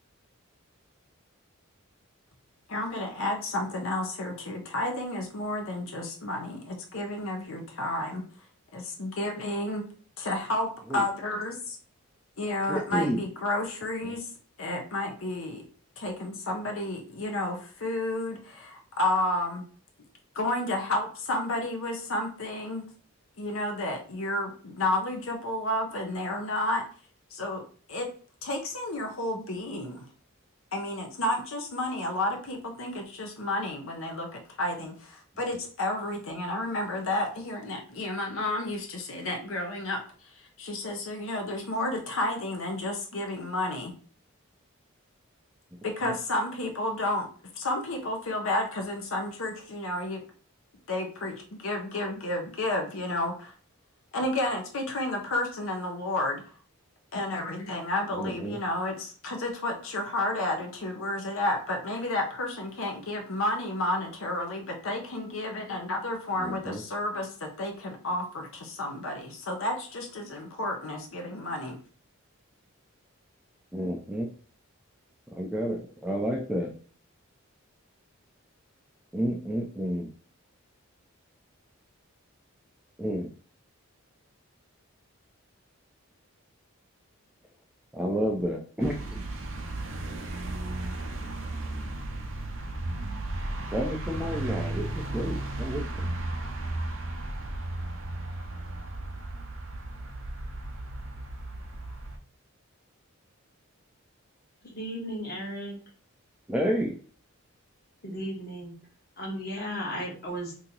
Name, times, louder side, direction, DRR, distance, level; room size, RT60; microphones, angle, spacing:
voice 1, 2.7-8.3 8.7-9.8 10.2-11.8 12.4-14.3 14.6-15.6 16.0-19.6 20.3-22.9 23.4-26.8 27.3-27.6 27.9-28.1 28.4-30.0 30.7-40.0 40.4-43.9 45.8-47.3 47.5-50.2 50.9-53.5 54.1-56.4 57.1-71.8, left 1 dB, 65° left, 2 dB, 0.7 m, -31 dB
voice 2, 12.7-13.2 14.0-14.2 46.0-46.1 58.1-58.6 66.4-66.8 73.7-74.3 75.3-76.7 79.1-80.1 83.0-83.3 87.9-89.2 93.7-96.1 106.5-107.0, equal, 5° right, 1 dB, 0.4 m, -30 dB
sound 1, 88.8-102.2, right 2 dB, 65° right, 0.6 m, -35 dB
voice 3, 104.7-105.8 108.0-108.7 109.2-110.5, equal, 45° left, -1 dB, 1.2 m, -35 dB
2.9 x 2.7 x 3.8 m, 0.42 s
head